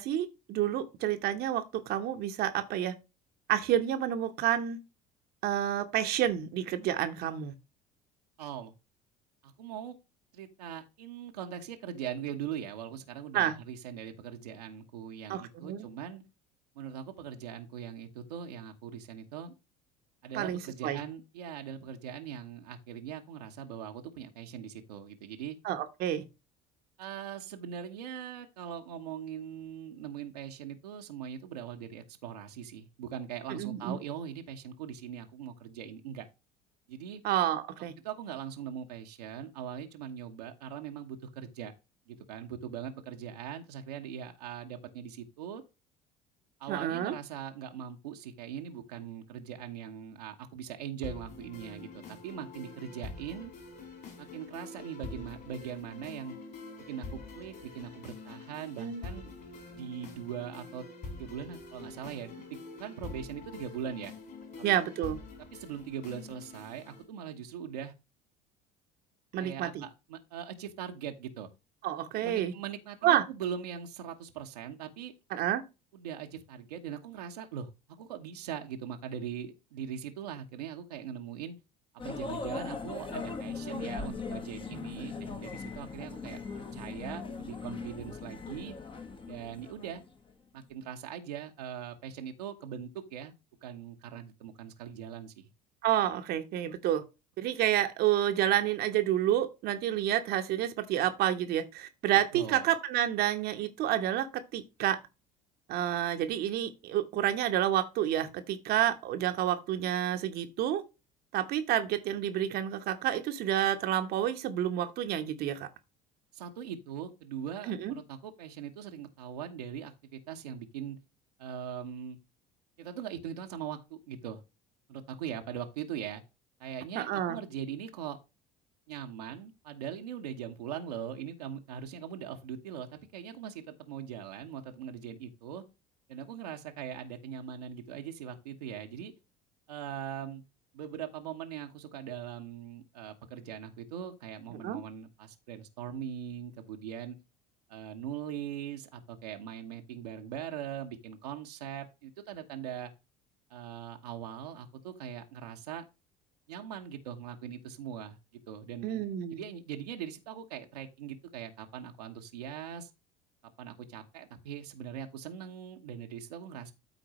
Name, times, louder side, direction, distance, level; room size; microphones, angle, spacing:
voice 1, 0.0-2.9 3.5-4.8 5.4-7.5 13.3-13.5 15.3-15.9 20.3-21.0 25.6-26.2 33.5-34.0 37.2-37.9 46.7-47.1 58.8-59.0 64.6-65.2 69.3-69.8 71.8-72.5 73.0-73.2 75.3-75.6 95.8-97.0 97.4-104.3 104.5-105.0 105.7-110.8 111.3-115.7 117.7-118.0 126.9-127.4 144.6-144.8 158.8-159.4, right 11 dB, 50° right, 1.1 m, -29 dB
voice 2, 8.4-8.7 9.4-10.0 10.3-16.2 16.7-19.5 20.2-25.6 27.0-36.3 36.9-37.2 38.0-41.7 42.1-45.6 46.6-53.5 54.2-56.4 56.9-59.3 59.7-60.8 61.1-64.1 64.6-64.7 65.5-67.9 69.3-71.5 72.1-75.1 75.9-81.6 81.9-88.7 89.3-90.0 90.5-93.3 93.6-95.5 102.3-102.7 116.3-121.0 121.4-122.2 122.8-124.4 124.9-126.2 126.6-128.2 128.9-135.6 136.1-139.1 139.7-140.4 140.7-147.2 147.7-152.9 153.5-155.8 156.5-158.2 158.5-159.0 159.3-162.9 163.6-166.7, right 9 dB, 70° right, 1.2 m, -41 dB
sound 1, 51.0-67.0, left 3 dB, 45° left, 5.1 m, -46 dB
sound 2, 82.0-90.3, left 4 dB, 25° left, 1.3 m, -39 dB
13.5 x 4.5 x 3.1 m
figure-of-eight pair, 60°, 21 cm